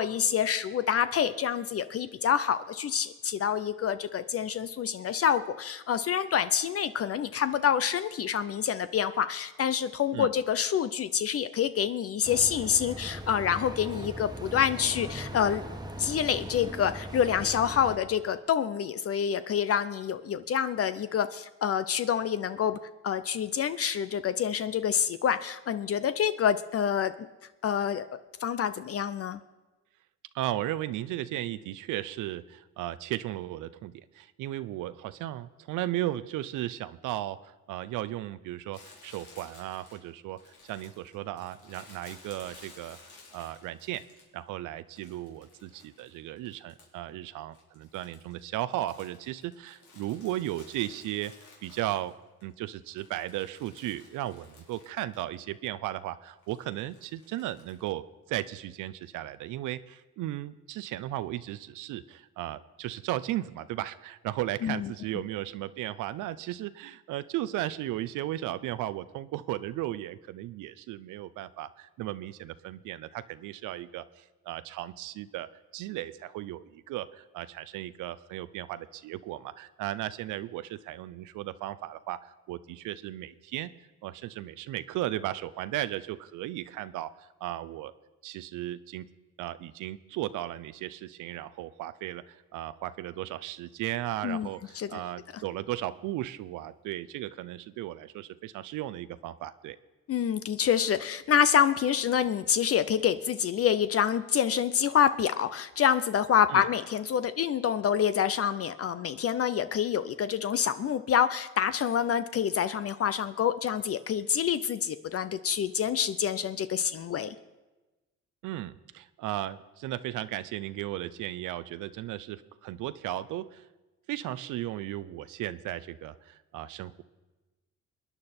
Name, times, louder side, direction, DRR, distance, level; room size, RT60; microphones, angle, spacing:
voice 1, 0.0-15.6 16.0-22.8 23.0-27.1 27.6-29.4 64.6-64.9 94.2-94.5 94.7-95.0 100.1-117.3, left 8 dB, 50° left, 13 dB, 0.6 m, -27 dB
sound 1, 12.2-18.0, right 1 dB, 15° right, 1.4 m, -40 dB
voice 2, 30.3-43.0 43.3-44.0 44.3-51.3 51.6-52.1 52.4-83.7 84.0-87.9 88.2-89.1 89.4-99.8 106.5-106.7 118.4-123.7 124.1-127.0, right 14 dB, 90° right, 14 dB, 0.6 m, -36 dB
Crumpling crinkling, 38.7-44.5 44.9-47.1 47.4-52.4 52.8-55.2 55.5-55.6 56.4-57.8, left 3 dB, 75° left, 3.9 m, -55 dB
22.5 x 9.8 x 4.3 m, 1.1 s
cardioid pair, 90°, 30 cm